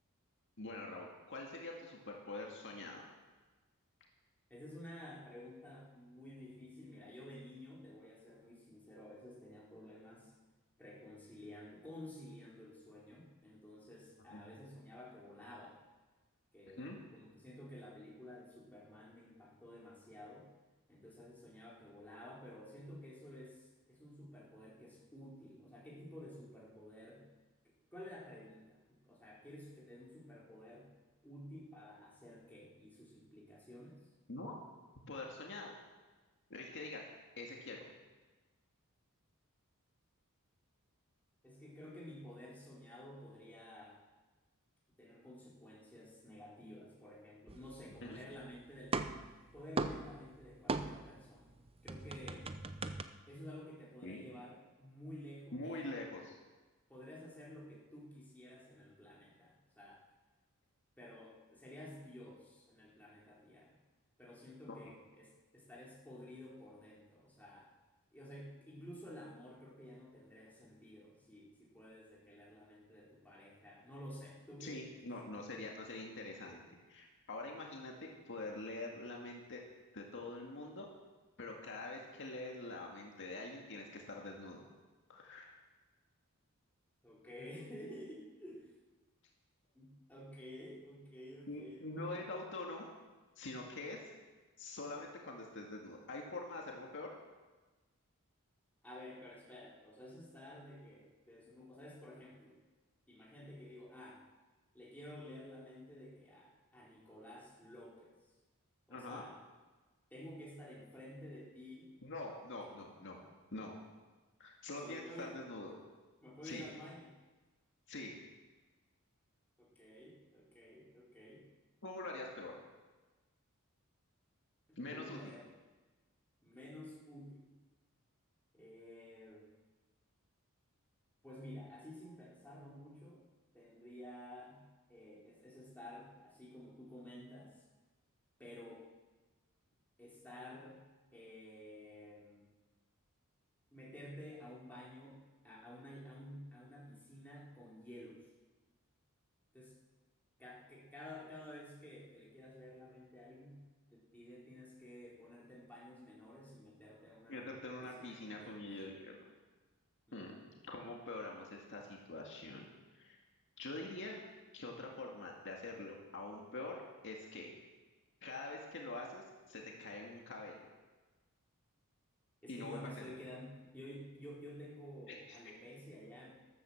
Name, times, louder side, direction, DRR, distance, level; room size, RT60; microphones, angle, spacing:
voice 1, 0.6-3.0 14.3-14.4 16.6-17.0 34.3-34.5 35.1-35.7 36.5-37.0 37.4-37.9 48.0-48.2 54.0-54.3 55.5-56.4 64.7-64.8 74.6-76.6 76.9-79.6 79.9-80.9 81.4-84.6 85.1-85.5 91.5-92.9 93.4-94.0 94.6-97.1 108.9-109.3 112.0-113.2 113.5-113.8 114.4-115.8 116.4-116.7 117.9-118.2 121.8-122.6 124.8-125.2 157.3-159.2 160.1-162.7 162.9-163.2 163.6-164.2 164.5-167.5 168.2-170.5 172.5-172.8 173.1-173.2 175.1-175.2, left 2 dB, 55° left, 0 dB, 2.0 m, -45 dB
voice 2, 4.5-10.3 10.8-15.8 16.5-20.5 20.9-27.3 27.9-30.9 31.2-34.0 41.4-44.0 45.0-49.0 49.5-51.5 51.8-52.5 53.3-55.6 56.9-60.0 61.0-63.8 64.2-67.7 68.1-74.9 87.0-88.7 89.7-92.3 98.8-102.6 103.1-104.2 104.7-108.2 108.9-109.4 110.1-111.9 112.6-112.7 114.7-115.4 116.2-117.2 119.6-121.5 124.7-125.5 126.4-127.5 128.5-129.5 131.2-133.2 133.5-137.6 138.4-138.9 140.0-140.8 141.1-142.5 143.7-148.3 149.5-149.7 150.4-157.5 157.8-158.6 160.1-160.5 172.4-176.3, left 1 dB, 10° left, -6 dB, 4.1 m, -52 dB
sound 1, 47.5-48.4 48.7-51.2 51.5-53.0, right 3 dB, 25° right, 0.7 m, -39 dB
13.0 x 12.5 x 7.2 m, 1.2 s
head